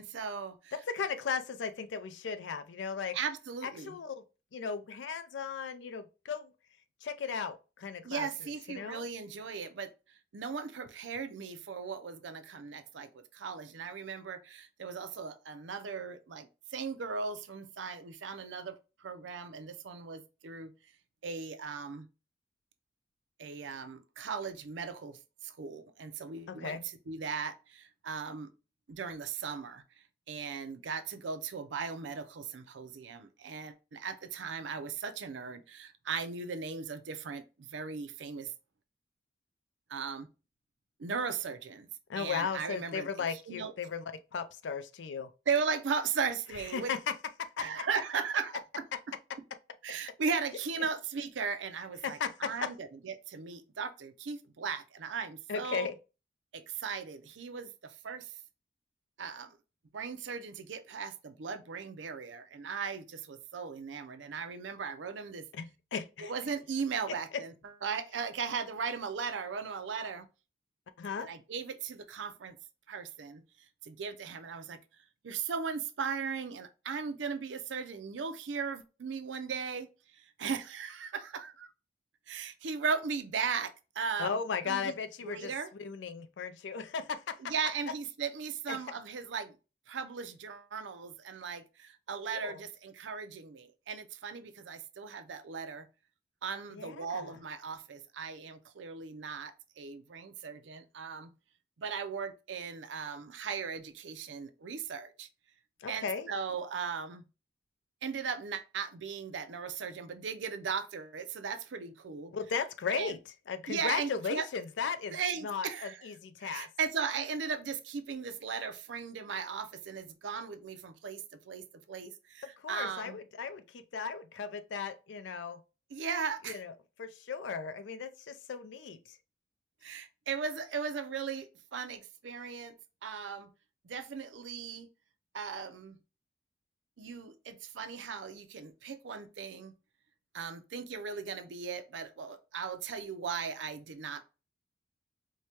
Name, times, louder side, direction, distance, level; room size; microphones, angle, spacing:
voice 1, 0.0-0.7 3.1-4.0 8.0-9.9 10.3-18.7 19.0-20.7 21.2-22.1 23.4-28.5 28.9-29.8 30.3-38.5 39.9-40.3 41.0-41.9 42.2-43.1 43.5-43.7 45.5-46.9 47.6-48.8 49.8-55.9 56.5-58.3 59.2-59.6 59.9-65.5 66.2-70.3 71.3-72.6 72.9-73.4 73.8-74.8 75.2-81.7 82.3-84.4 84.7-84.9 85.2-85.7 87.4-89.6 89.9-95.9 96.4-101.3 101.8-105.3 105.9-107.3 108.0-112.3 112.9-113.1 113.7-114.5 115.1-116.0 116.4-123.2 125.9-126.6 129.8-132.7 133.0-133.5 133.8-134.9 135.3-136.0 137.0-139.7 140.3-144.2, right 5 dB, 85° right, 0.5 m, -37 dB
voice 2, 0.7-3.2 3.6-4.2 4.5-6.5 7.0-8.3 8.7-9.0 26.5-26.8 42.1-45.3 46.7-47.9 48.9-49.0 52.0-52.7 55.5-56.0 65.5-66.3 71.0-71.3 84.2-85.5 85.8-87.5 88.7-88.8 92.3-92.6 96.7-97.4 105.8-106.3 112.3-113.2 113.5-116.7 122.6-125.6 126.5-126.7 127.0-129.2, left 6 dB, 80° left, 0.4 m, -36 dB
4.6 x 2.2 x 2.8 m
head